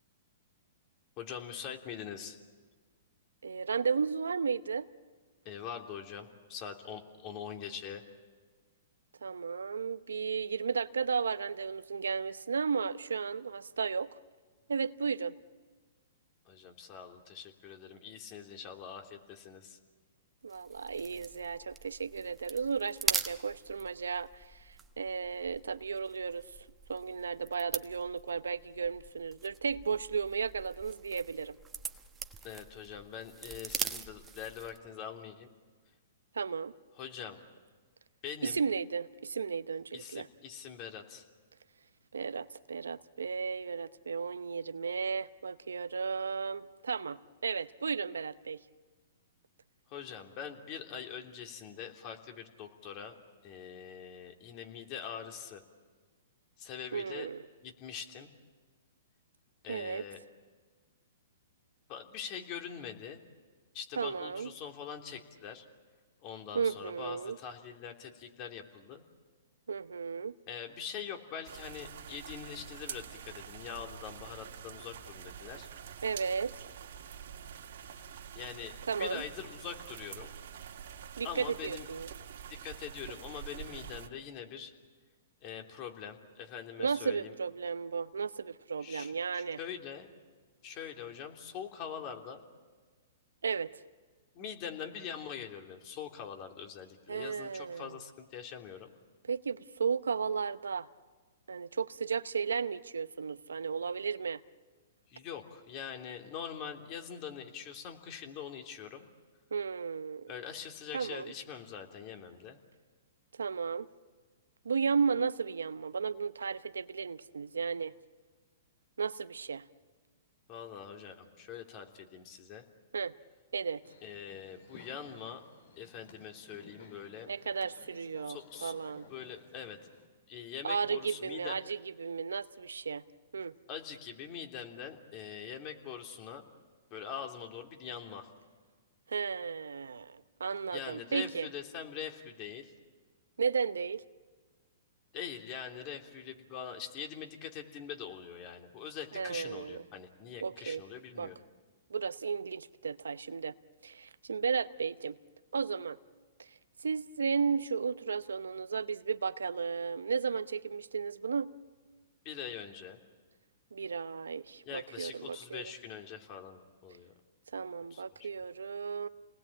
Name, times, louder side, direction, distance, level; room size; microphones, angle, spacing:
voice 1, 1.2-2.4 5.4-8.0 16.4-19.8 32.4-35.5 36.9-37.4 38.2-38.6 39.9-41.2 49.9-53.1 53.4-55.6 56.6-57.3 57.6-58.3 59.6-60.2 61.9-63.2 63.7-65.6 66.2-69.0 70.5-75.7 78.3-80.3 81.2-81.9 82.5-84.7 85.4-87.3 88.8-90.1 90.6-92.4 94.3-98.9 105.1-109.0 110.3-112.6 120.5-122.6 124.0-125.4 125.8-127.3 128.2-128.7 129.1-129.8 130.3-131.6 133.7-136.5 136.9-138.3 140.7-142.7 145.1-151.4 162.2-163.0 164.6-167.1 167.9-168.3, left 8 dB, 40° left, 3.2 m, -43 dB
voice 2, 3.4-4.9 9.2-14.1 14.7-15.3 20.4-26.5 26.9-31.6 36.3-36.7 38.4-40.3 42.1-48.6 56.9-57.4 59.7-60.1 64.0-64.5 66.5-67.4 69.7-70.3 76.0-76.5 78.9-79.2 81.2-82.1 86.8-89.6 93.4-93.7 97.1-98.0 99.3-100.9 101.5-104.4 109.5-110.3 110.9-111.3 113.4-113.9 114.6-117.9 119.0-119.7 122.9-123.1 123.5-123.8 127.3-129.0 130.6-133.0 133.3-133.5 139.1-141.5 143.4-144.0 149.1-149.8 150.4-150.8 151.2-151.3 151.9-153.5 153.8-155.2 155.5-156.0 156.4-156.5 156.8-161.5 163.7-165.6 167.5-169.1, right 5 dB, 85° right, 0.8 m, -34 dB
sound 1, 20.5-34.9, right 6 dB, 15° right, 1.3 m, -42 dB
sound 2, 71.4-84.1, right 8 dB, 65° right, 2.2 m, -47 dB
sound 3, 123.8-130.1, left 4 dB, 70° left, 4.5 m, -57 dB
29.5 x 19.5 x 8.7 m
hypercardioid pair, 130°, 0 cm